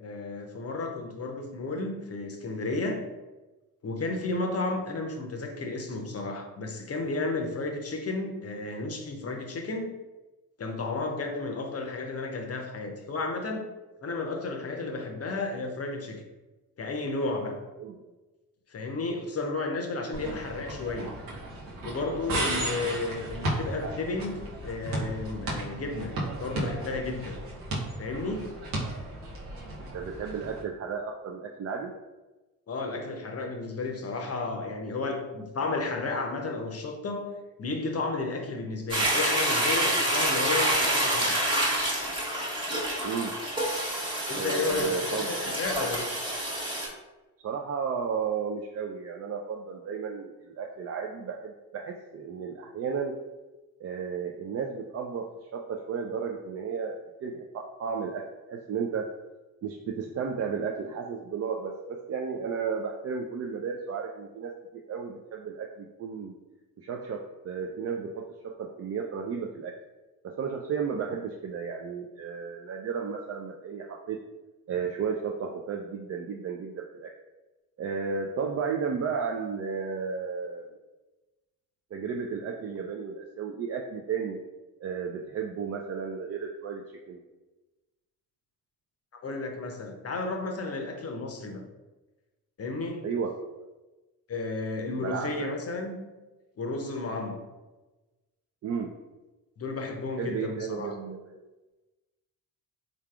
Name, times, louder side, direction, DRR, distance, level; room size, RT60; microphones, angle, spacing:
voice 1, 0.0-3.0 3.8-10.0 10.6-13.7 14.0-16.2 16.8-17.6 18.7-21.1 21.8-27.4 28.0-28.6 32.7-41.4 44.3-46.1 89.2-91.6 92.6-93.1 94.3-96.1 96.6-97.4 99.6-101.0, left 3 dB, 35° left, 4 dB, 0.7 m, -33 dB
sound 1, 20.1-30.6, right 1 dB, 85° right, 0.9 m, -35 dB
voice 2, 29.9-31.9 43.0-43.3 44.3-45.3 47.4-53.2 53.8-59.1 59.6-66.4 66.8-69.7 70.2-74.2 74.7-77.1 77.8-80.7 81.9-84.4 84.8-87.2 93.0-93.4 95.0-95.5 98.6-98.9 100.2-101.4, right 6 dB, 35° right, 1 dB, 0.4 m, -33 dB
Toilet flush, 38.9-46.9, right 1 dB, 10° right, 1.2 m, -27 dB
3.7 x 3.3 x 2.4 m, 1.1 s
hypercardioid pair, 40°, 45 cm